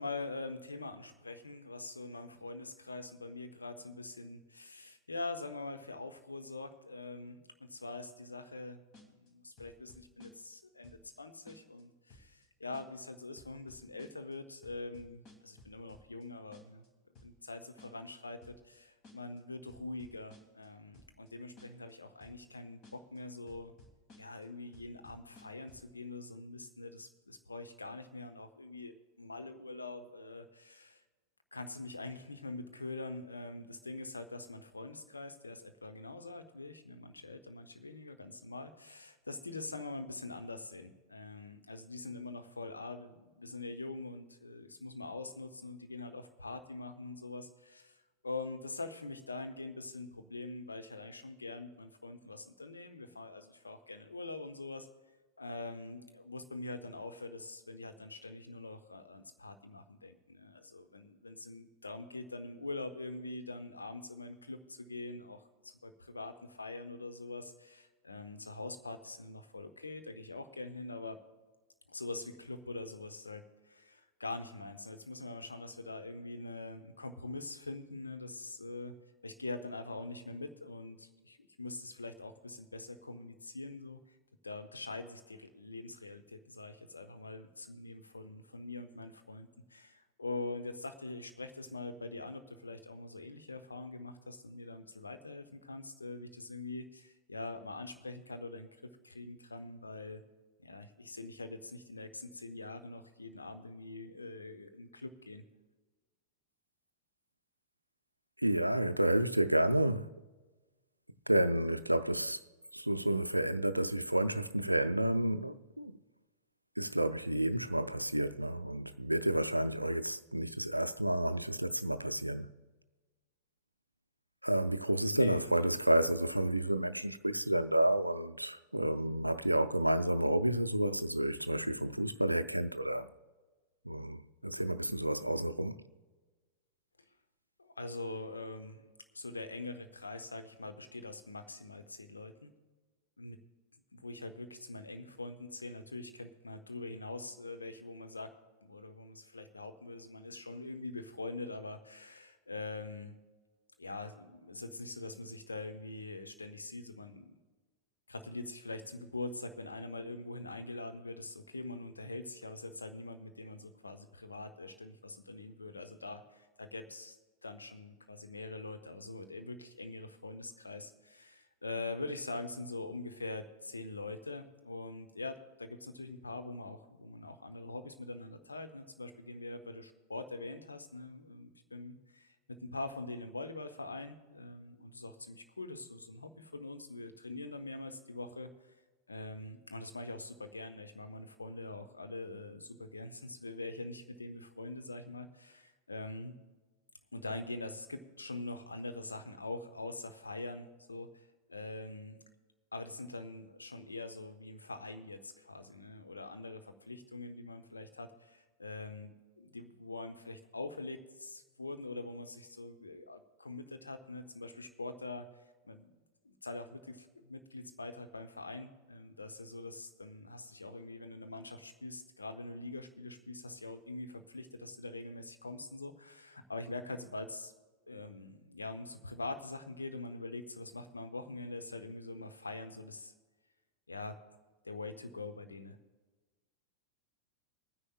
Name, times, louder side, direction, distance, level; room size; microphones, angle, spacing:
voice 1, 0.0-16.8 17.2-23.7 24.2-31.0 31.5-54.9 55.4-71.2 71.9-79.0 79.2-84.0 84.4-100.2 100.6-105.4 125.1-125.8 137.6-138.9 139.1-142.5 143.2-143.4 143.9-153.1 153.8-157.3 158.1-167.2 167.4-188.7 189.1-196.3 197.1-202.2 202.7-215.3 215.6-227.5 227.9-233.1 233.9-234.2 234.6-235.8, left 2 dB, 80° left, 0.9 m, -44 dB
sound 1, 8.9-9.3 9.6-10.6 10.8-11.2 11.5-11.8 12.1-12.4 12.7-13.1 13.4-14.3 14.6-16.2 16.5-16.9 17.1-17.5 17.8-18.1 18.4-18.8 19.0-19.4 19.7-20.7 20.9-21.3 21.6-21.9 22.2-22.6 22.8-23.2 23.5-24.4 24.7-25.9, left 2 dB, 35° left, 2.7 m, -58 dB
voice 2, 108.4-110.1 111.3-112.4 112.7-116.0 116.8-122.5 124.4-133.1 133.9-135.8, right 1 dB, 85° right, 0.4 m, -30 dB
24.5 x 9.8 x 2.3 m
figure-of-eight pair, 90°, 0 cm